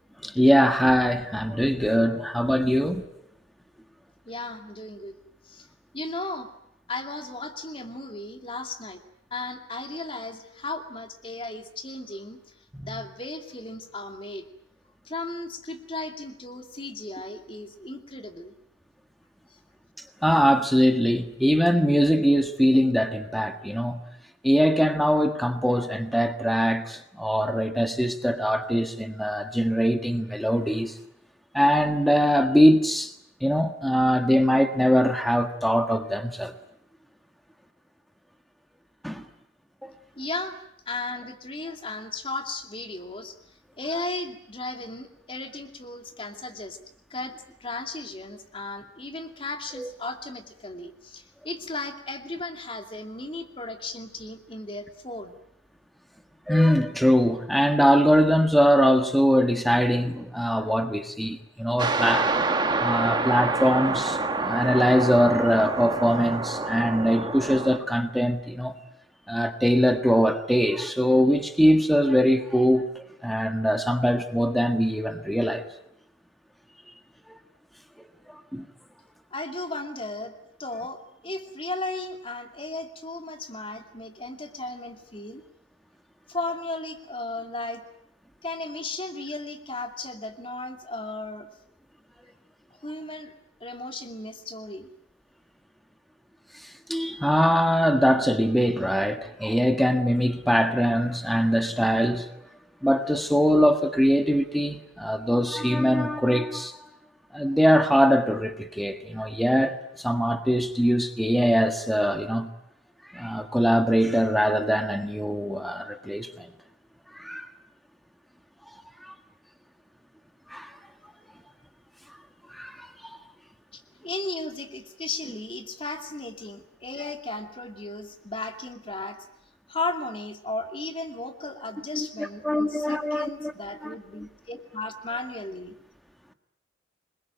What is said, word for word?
Yeah, hi, I'm doing good. How about you? Yeah, I'm doing good. You know, I was watching a movie last night and I realized how much A I is changing the way films are made. From script writing to C G I is incredible. Ah, absolutely. Even music is feeling that impact, you know. A I can now it compose entire tracks or it assists that artist in uh, generating melodies and uh, beats, you know, uh, they might never have thought of themselves. Yeah, and with reels and shorts videos, A I driven editing tools can suggest cuts, transitions, and even captions automatically. It's like everyone has a mini production team in their phone. Mm, true, and algorithms are also deciding uh, what we see. You know, pla- uh, platforms analyze our uh, performance and it pushes that content. You know, uh, tailored to our taste. So, which keeps us very hooked and uh, sometimes more than we even realize. I do wonder, though, if relying on A I too much might make entertainment feel formulaic, uh, like can a mission really capture that noise or human emotion in a story? Ah, that's a debate, right? A I can mimic patterns and the styles, but the soul of a creativity, uh, those human quirks, uh, they are harder to replicate. You know, yet some artists use A I as uh, you know uh, collaborator rather than a new uh, replacement. In music, especially, it's fascinating. A I can produce backing tracks, harmonies, or even vocal adjustment in seconds that would be take hours manually.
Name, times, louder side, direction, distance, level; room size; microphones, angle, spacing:
voice 1, 0.2-3.0 12.8-13.0 20.2-24.0 24.4-30.9 31.5-33.1 33.4-36.5 39.0-39.2 39.8-39.9 49.8-49.9 56.5-62.3 62.8-68.7 69.3-75.6 78.5-78.6 96.9-102.3 102.8-106.8 107.3-112.5 113.1-116.5 117.1-117.5 119.1-119.2 120.5-120.7 122.5-122.9 131.9-133.5, equal, ahead, 1.5 m, -22 dB
voice 2, 4.3-5.1 5.5-5.7 5.9-6.5 6.9-9.0 9.3-12.4 12.8-14.5 15.1-18.5 40.2-40.6 40.9-43.4 43.8-46.8 47.1-55.4 79.3-80.3 80.6-85.4 86.3-87.8 88.4-91.5 92.8-93.3 93.6-94.9 123.7-129.2 129.7-135.8, left 2 dB, 30° left, 2.6 m, -35 dB
sound 1, 61.8-67.8, right 3 dB, 25° right, 1.6 m, -27 dB
26.5 x 22.0 x 9.0 m
head